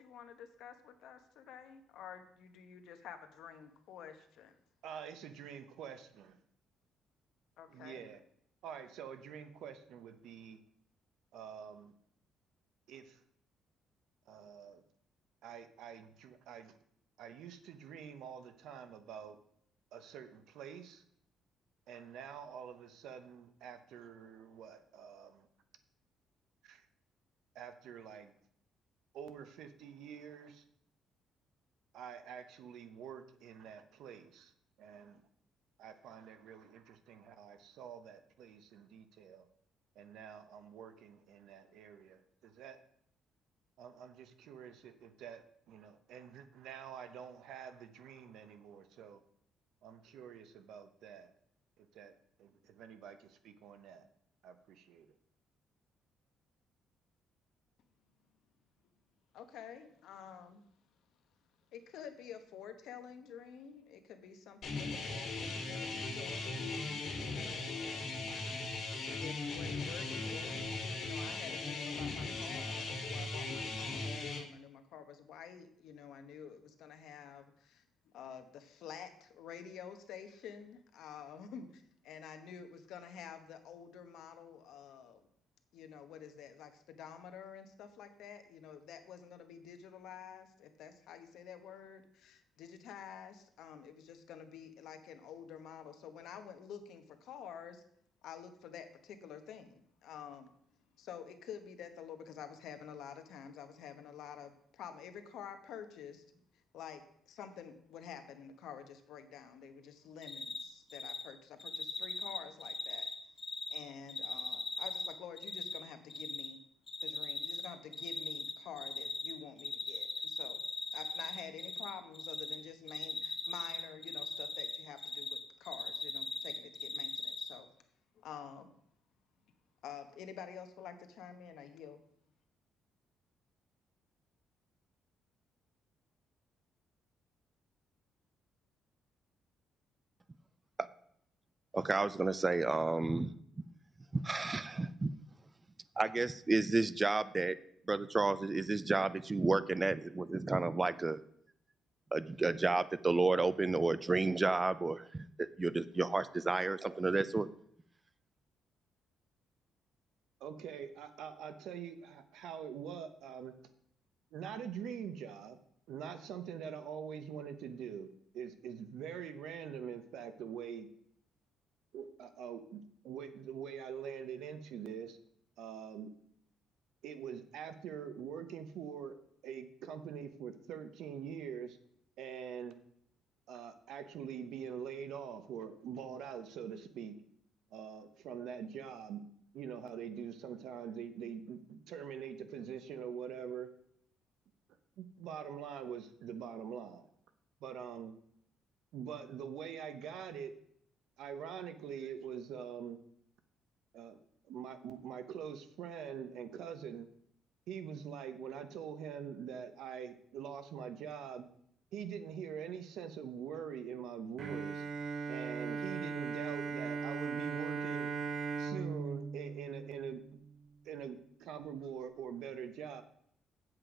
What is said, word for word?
you want to discuss with us today, or do you just have a dream question? Uh, it's a dream question. Okay. Yeah. All right. So a dream question would be, um, if uh, I I I I used to dream all the time about a certain place, and now all of a sudden, after what, um, after like over fifty years, I actually work in that place. And I find it really interesting how I saw that place in detail, and now I'm working in that area. Does that, I'm, I'm just curious if, if that, you know, and now I don't have the dream anymore, so I'm curious about that. If that, if, if anybody can speak on that, I appreciate it. Okay. Um, it could be a foretelling dream. It could be something. I knew my car was white. You know, I knew it was going to have uh, the flat radio station, um, and I knew it was going to have the older model. Uh, you know, what is that, like speedometer and stuff like that. You know, that wasn't going to be digitalized, if that's how you say that word, digitized. Um, it was just going to be like an older model. So when I went looking for cars, I looked for that particular thing. Um, so it could be that the Lord, because I was having a lot of times, I was having a lot of problem. Every car I purchased, like something would happen and the car would just break down. They were just lemons that I purchased. I purchased three cars like that. And uh, I was just like, Lord, you're just going to have to give me the dream. You're just going to have to give me the car that you want me to get. And so I've not had any problems other than just main, minor, you know, stuff that you have to do with cars, you know, taking it to get maintenance. So um, uh, anybody else would like to chime in? I yield. Okay, I was going to say, um, I guess, is this job that, Brother Charles, is this job that you working at, was this kind of like a, a, a job that the Lord opened, or a dream job, or that your, your heart's desire, or something of that sort? Okay, I, I, I'll tell you how it was. Um, not a dream job, not something that I always wanted to do. It's, it's very random, in fact, the way Uh, way, the way I landed into this. Um, it was after working for a company for thirteen years and uh, actually being laid off or bought out, so to speak, uh, from that job. You know how they do sometimes, they, they terminate the position or whatever. Bottom line was the bottom line. But, um, but the way I got it, ironically, it was um, uh, my my close friend and cousin. He was like, when I told him that I lost my job, he didn't hear any sense of worry in my voice, and he didn't doubt that I would be working soon in, in a in a in a comparable or, or better job.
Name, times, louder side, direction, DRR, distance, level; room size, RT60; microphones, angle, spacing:
voice 1, 0.0-4.5 7.6-8.1 59.3-60.6 61.7-68.1 69.1-77.8 78.1-85.2 85.7-97.8 98.2-100.5 101.0-106.4 106.7-113.1 113.7-116.6 117.0-120.6 120.9-127.7 128.2-128.7 129.8-132.0, left 8 dB, 75° left, 8 dB, 1.1 m, -50 dB
voice 2, 4.8-6.4 7.7-8.2 8.6-10.6 11.3-11.9 12.9-13.2 14.3-14.8 15.4-16.8 17.2-19.4 19.9-21.0 21.9-25.5 26.6-26.8 27.5-28.3 29.1-30.6 31.9-34.5 34.8-35.2 35.8-39.5 40.0-42.8 43.8-49.2 49.8-51.3 51.8-54.1 54.4-55.1 160.4-163.5 164.3-165.6 165.9-168.1 168.3-170.9 171.9-175.2 175.6-176.1 177.0-179.1 179.4-181.8 182.2-182.8 183.5-187.2 187.7-189.2 189.5-193.7 195.0-197.1 197.6-198.1 198.9-200.5 201.2-203.0 203.9-204.2 204.4-207.1 207.7-211.5 211.9-214.9 215.3-218.1 218.6-220.2 220.8-223.0, right 8 dB, 80° right, 10 dB, 0.9 m, -45 dB
sound 1, 64.6-74.4, left 3 dB, 55° left, 2.2 m, -39 dB
Cricket, 110.2-110.6 110.9-111.2 111.6-113.8 114.1-115.8 116.1-116.5 116.9-117.7 117.9-119.3 119.6-121.9 122.1-122.6 122.9-125.4 125.6-127.5, left 3 dB, 20° left, 1.4 m, -39 dB
voice 3, 141.7-143.3 144.1-145.1 146.0-147.6 147.9-151.2 152.1-157.5, right 3 dB, 20° right, 16 dB, 0.4 m, -31 dB
Bowed string instrument, 214.4-220.6, right 5 dB, 45° right, 0.7 m, -39 dB
7.8 x 7.7 x 5.0 m, 0.68 s
cardioid pair, 150°, 0 cm